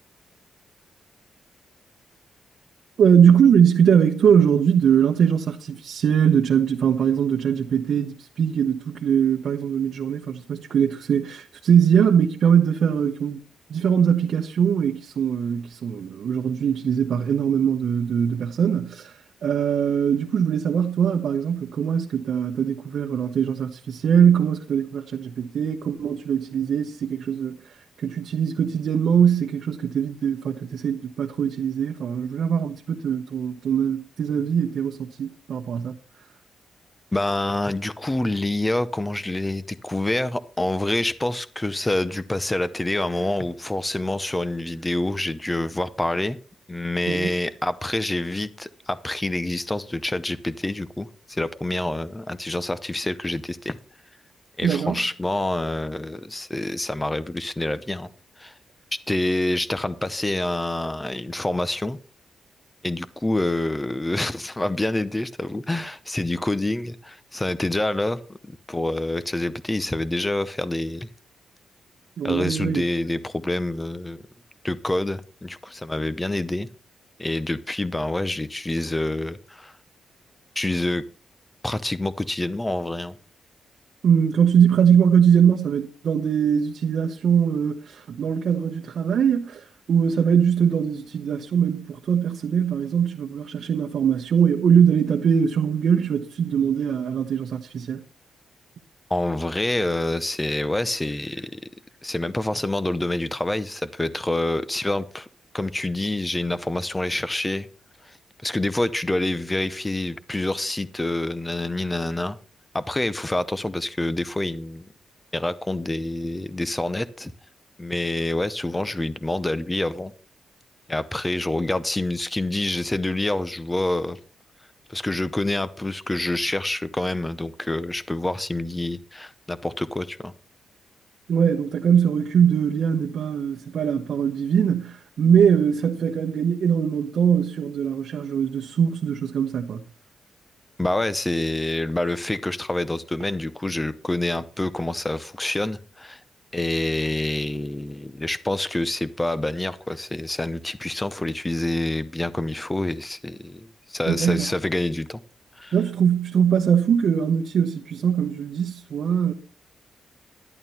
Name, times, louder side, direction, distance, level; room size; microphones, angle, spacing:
voice 1, 3.0-13.4 13.7-35.9 47.1-47.3 54.6-55.0 72.2-72.8 84.0-98.0 131.3-139.8 154.1-154.5 155.7-159.3, right 8 dB, 60° right, 1.0 m, -21 dB
voice 2, 37.1-46.4 46.7-53.8 54.6-58.1 58.4-58.5 59.1-62.0 62.8-71.1 72.2-74.2 74.6-76.7 77.2-79.7 80.6-81.0 81.6-83.2 99.1-101.6 102.0-105.3 105.5-107.7 108.0-108.2 108.4-112.4 112.7-114.9 115.3-117.3 117.8-120.1 120.9-124.2 124.9-130.3 140.8-146.2 146.5-155.2 155.6-155.7, left 1 dB, 10° left, 0.7 m, -27 dB
11.0 x 11.0 x 4.2 m
wide cardioid pair, 165°, 0 cm